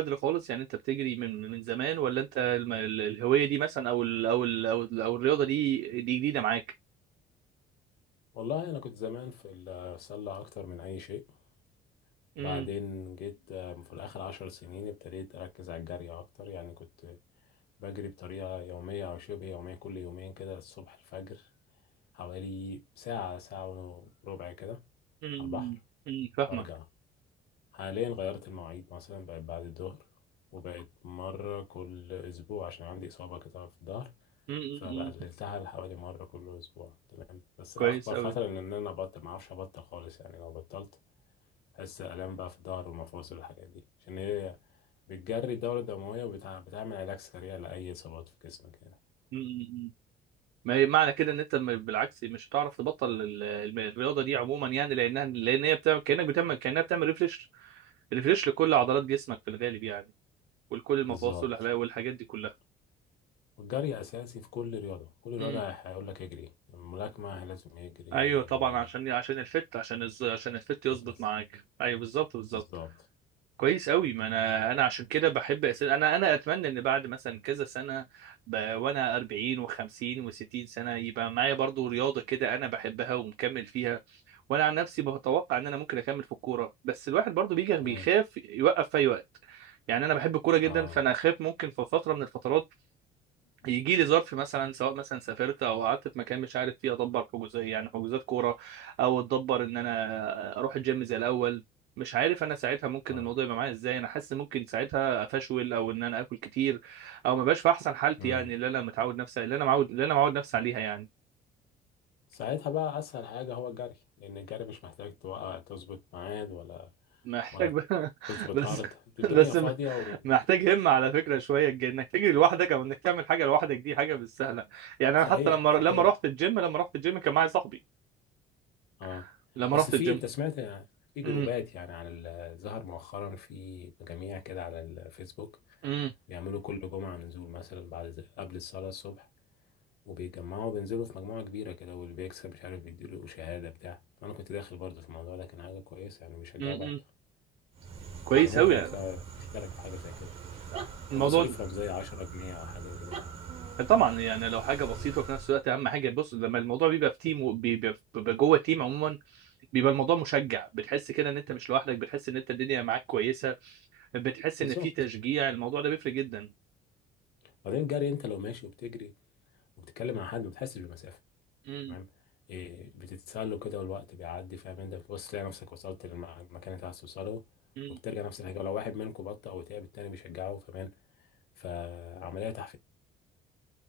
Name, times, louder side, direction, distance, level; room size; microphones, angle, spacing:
voice 1, 0.0-6.6 12.4-12.7 25.2-25.8 26.1-26.6 34.5-35.1 37.8-38.3 49.3-49.9 50.6-57.8 58.1-60.0 60.7-62.5 65.4-65.6 68.1-72.6 73.6-89.2 89.5-92.6 93.6-101.6 102.0-111.1 117.3-118.8 119.2-127.8 129.1-129.3 129.6-130.2 131.2-131.5 135.8-136.1 146.6-147.0 148.3-148.9 150.7-150.8 151.1-151.5 153.8-163.8 164.1-166.5 171.6-172.0 177.8-178.0, right 11 dB, 75° right, 0.5 m, -29 dB
voice 2, 8.3-11.2 12.4-17.2 17.8-21.5 22.1-24.9 25.4-25.7 26.5-26.8 27.7-30.0 30.5-34.2 34.8-40.9 41.7-43.8 44.1-44.6 45.1-49.0 61.1-61.5 63.6-68.8 70.9-71.1 72.5-73.0 87.8-88.1 90.6-91.0 93.6-93.7 103.1-103.3 108.2-108.5 112.3-116.9 117.5-117.7 118.3-120.3 125.3-126.1 129.0-129.3 129.7-130.9 131.2-135.5 136.3-139.3 140.1-146.9 148.4-150.6 151.1-153.3 164.6-164.9 167.6-169.1 169.8-171.2 171.9-172.1 172.5-177.5 177.9-180.9 181.6-182.8, left 8 dB, 70° left, 0.8 m, -39 dB
sound 1, 147.7-155.6, right 6 dB, 35° right, 0.9 m, -42 dB
4.0 x 2.1 x 2.3 m
cardioid pair, 110°, 17 cm